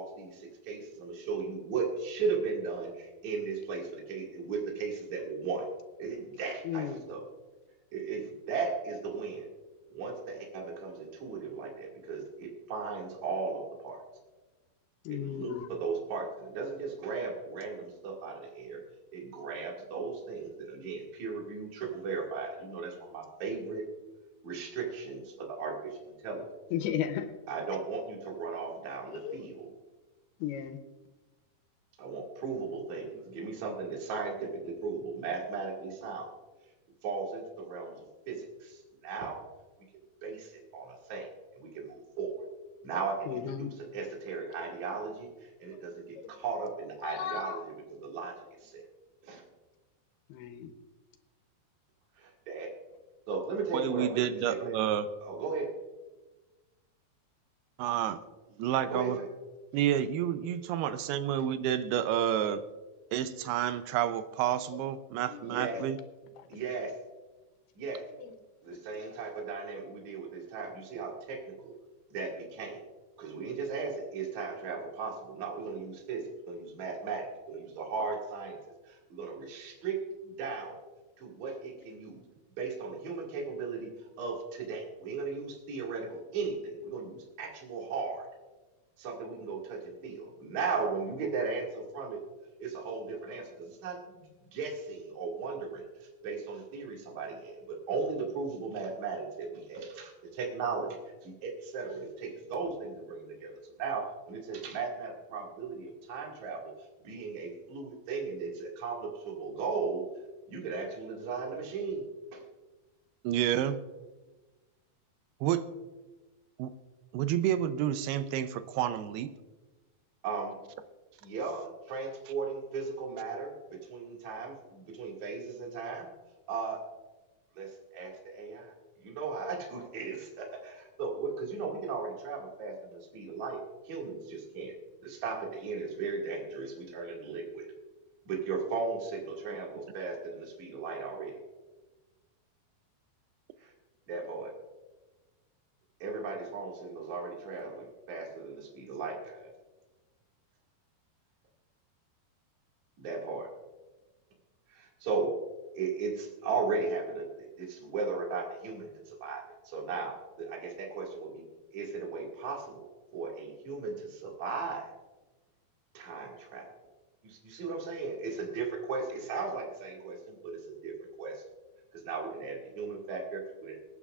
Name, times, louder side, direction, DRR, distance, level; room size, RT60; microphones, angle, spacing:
voice 1, 0.0-5.7 6.0-7.2 7.9-9.5 9.9-14.0 15.1-18.8 19.1-23.8 24.4-26.4 27.5-29.7 32.0-36.3 37.0-37.9 38.3-39.4 40.2-41.3 41.5-42.4 42.8-47.6 48.0-48.3 48.6-48.8 49.2-49.4 52.2-52.7 53.3-54.7 55.2-55.7 58.9-59.3 65.4-65.8 66.5-66.9 67.8-68.0 68.6-71.7 72.1-72.9 73.2-78.6 78.8-80.0 80.2-80.8 81.2-82.2 82.6-83.9 84.2-88.3 89.0-92.2 92.6-103.5 103.8-106.7 107.0-110.0 110.5-112.0 112.3-112.4 120.2-120.5 121.2-126.1 126.5-126.8 127.6-128.7 129.0-133.6 133.8-134.7 135.0-137.7 138.3-141.4 143.6-143.7 144.1-144.5 146.0-149.5 153.0-153.5 154.7-155.3 155.7-161.4 161.7-164.9 165.9-166.7 167.2-171.4 171.9-173.8, right 4 dB, 50° right, -2 dB, 3.2 m, -36 dB
voice 2, 6.6-7.0 15.0-15.7 26.7-27.3 29.1-29.4 30.4-30.8 43.3-43.7 45.7-45.8 46.2-46.3 47.0-47.6 50.3-50.7 65.3-65.9 66.4-66.5 68.2-68.3 68.7-68.8, left 9 dB, 85° left, 8 dB, 2.8 m, -35 dB
voice 3, 53.7-55.1 57.8-58.2 58.6-59.2 59.7-62.6 63.1-66.0 113.2-113.8 115.4-115.7 116.6-116.7 117.1-119.3, right 10 dB, 85° right, 11 dB, 2.6 m, -29 dB
26.5 x 9.0 x 2.4 m, 1.2 s
omnidirectional pair, 4.5 m